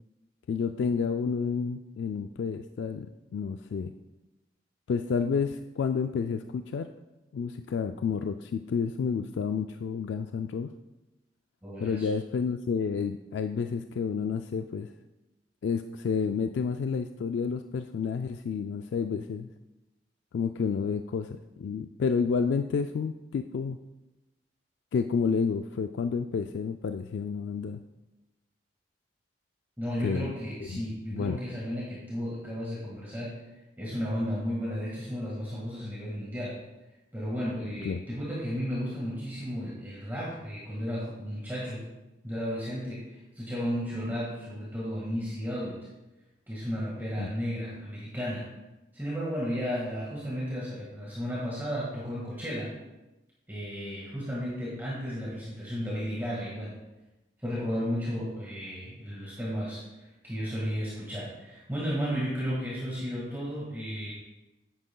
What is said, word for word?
que yo tenga uno en, en un pedestal, no sé. Pues tal vez cuando empecé a escuchar música como rockcito y eso me gustaba mucho Guns N' Roses, pero ya Pues, después no sé, hay veces que uno no sé, pues es- se mete más en la historia de los personajes y no sé, hay veces como que uno ve cosas. Y- pero igualmente es un tipo que como le digo, fue cuando empecé, me parecía una banda no, yo creo que, que sí, yo creo que bueno, esa línea que tú acabas de conversar es una banda muy buena, de hecho es una de las más famosas a nivel mundial. Pero bueno, eh, claro. te cuento que a mí me gusta muchísimo el, el rap, eh, cuando era jo- muchacho, cuando era adolescente, escuchaba mucho rap, sobre todo a Missy Elliott, que es una rapera Mm. negra americana. Sin embargo, bueno, ya la, justamente la, se- la semana pasada tocó en Coachella, eh, justamente antes de la presentación de Lady Gaga, y bueno, fue recordar mucho eh, los temas que yo solía escuchar. Bueno, hermano, yo creo que eso ha sido todo. eh,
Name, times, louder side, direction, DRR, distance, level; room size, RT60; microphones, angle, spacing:
voice 1, 0.5-3.1 3.3-3.9 4.9-6.9 7.3-10.7 11.8-14.9 15.6-19.5 20.3-23.8 24.9-27.8 30.0-30.3 30.7-30.8 31.1-31.4 37.8-38.0 47.2-47.3, left 5 dB, 80° left, 8 dB, 0.3 m, -30 dB
voice 2, 11.6-12.1 29.8-33.3 33.8-36.6 37.1-41.8 42.2-45.8 46.5-48.5 48.9-52.7 53.5-56.7 57.4-64.1, equal, 10° right, -7 dB, 1.7 m, -33 dB
10.0 x 8.9 x 2.3 m, 1.0 s
head